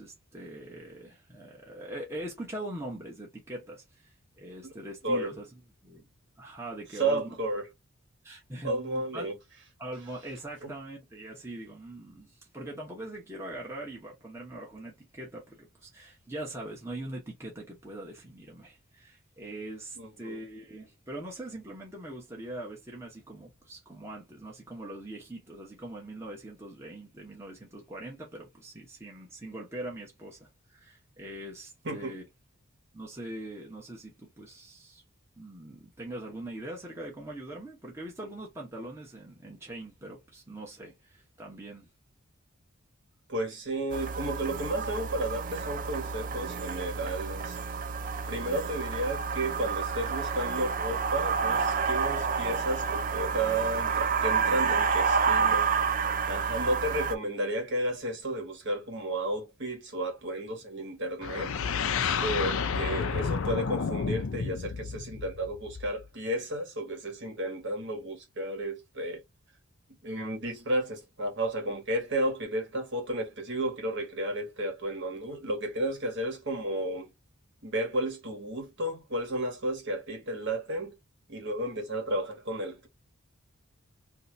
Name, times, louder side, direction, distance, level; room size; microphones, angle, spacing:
voice 1, 0.0-5.5 5.8-6.1 6.4-7.3 8.2-9.3 9.8-32.2 32.9-35.0 35.4-41.9, right 1 dB, 10° right, 0.9 m, -42 dB
voice 2, 6.9-7.7 8.6-9.4 10.6-10.7 20.0-20.4 31.8-32.2 43.3-47.6 48.3-55.7 56.2-61.5 62.2-69.2 70.0-77.1 77.6-81.0 81.3-82.9, right 1 dB, 55° right, 1.3 m, -32 dB
sound 1, 43.9-57.1, right 6 dB, 40° right, 0.4 m, -29 dB
sound 2, 61.2-66.0, left 5 dB, 65° left, 0.5 m, -31 dB
3.1 x 2.8 x 2.6 m
head